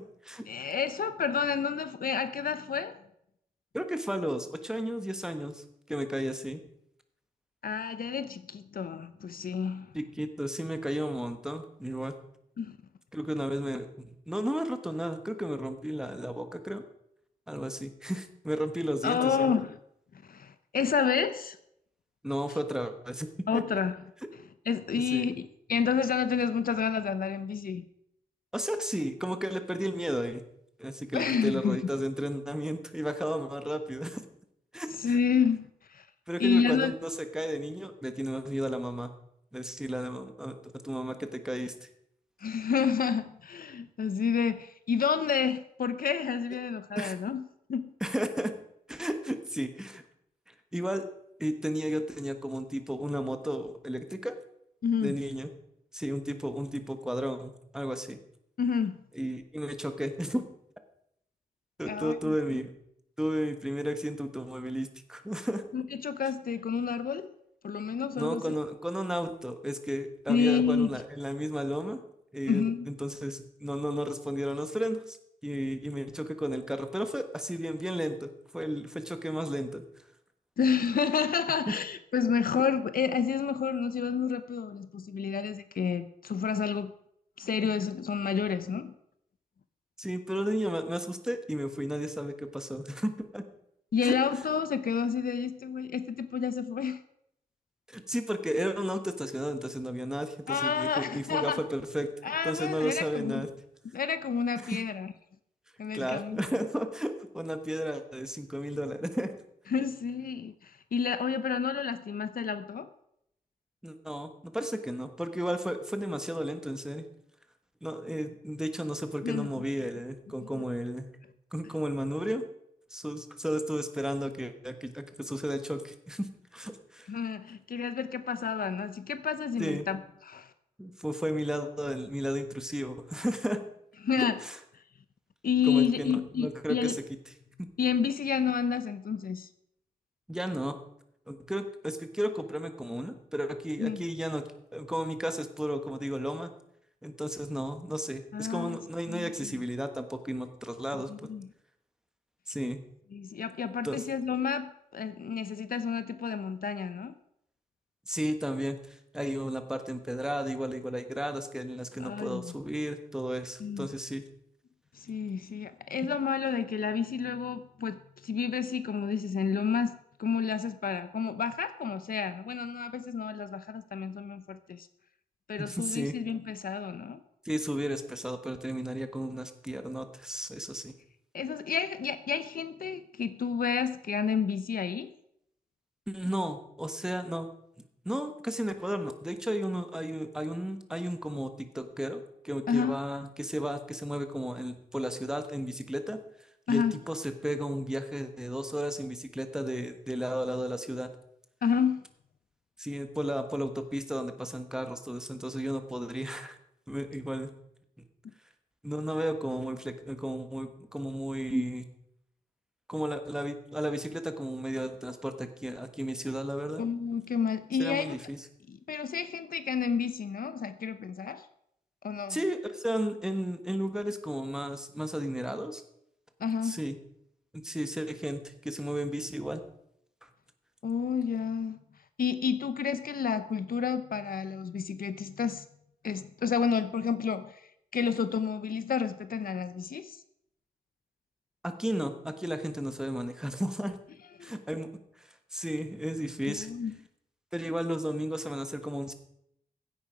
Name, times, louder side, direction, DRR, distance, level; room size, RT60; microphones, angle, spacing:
voice 1, 0.5-3.0 7.6-9.9 12.6-12.8 19.0-19.8 20.3-21.6 23.5-24.0 24.7-27.9 31.1-31.8 35.0-36.0 36.4-36.9 42.4-47.4 47.7-47.9 54.8-55.1 58.6-59.0 61.9-62.6 65.7-67.3 67.6-68.6 70.3-71.0 72.5-72.9 80.6-86.9 87.4-88.9 93.9-97.0 100.5-101.6 102.2-103.5 103.9-105.1 105.8-106.4 109.7-112.9 119.2-119.6 120.4-120.6 127.1-130.5 134.0-134.4 135.4-137.0 137.8-139.5 143.8-144.0 148.3-148.8 149.1-149.6 151.1-151.5 153.1-157.1 162.0-162.6 163.6-163.9 165.0-174.9 175.5-177.2 181.3-185.1 192.7-192.9 196.7-197.0 201.6-202.0 216.8-218.1 218.7-221.5 222.0-222.4 226.4-226.8 230.8-231.8 232.2-235.7 236.0-237.6 237.9-240.2 244.4-244.6 246.5-247.0, left 6 dB, 70° left, 13 dB, 0.8 m, -30 dB
voice 2, 3.7-5.6 5.9-6.6 9.9-12.2 13.1-16.8 17.5-19.5 22.2-23.6 24.9-25.3 28.5-30.4 30.8-34.2 34.7-34.9 36.3-39.1 39.5-40.6 40.8-41.9 46.9-47.1 48.0-48.5 48.9-50.0 50.5-51.0 51.4-54.4 55.0-55.5 55.9-58.2 59.1-60.4 61.8-62.7 63.2-65.6 68.2-72.0 72.3-75.2 75.4-79.8 90.0-93.4 94.0-94.1 97.9-103.5 104.6-104.8 105.9-109.3 113.8-117.0 117.8-121.1 121.5-122.4 122.9-127.1 129.6-129.9 130.8-133.6 134.4-134.5 135.7-137.0 137.6-137.7 140.3-140.8 141.3-144.4 144.7-146.5 147.0-151.3 152.5-152.8 153.8-154.0 158.1-164.2 175.6-176.1 177.4-180.9 186.1-187.5 188.0-196.2 196.7-201.1 202.8-206.6 206.9-207.5 208.0-208.1 208.8-211.8 212.9-216.8 217.8-218.4 222.3-225.8 226.6-227.0 227.5-229.6 241.6-244.0 244.4-244.9 245.2-246.7 247.5-249.1, equal, 5° right, 7 dB, 1.3 m, -33 dB
15.5 x 10.0 x 5.1 m, 0.74 s
wide cardioid pair, 175°, 16 cm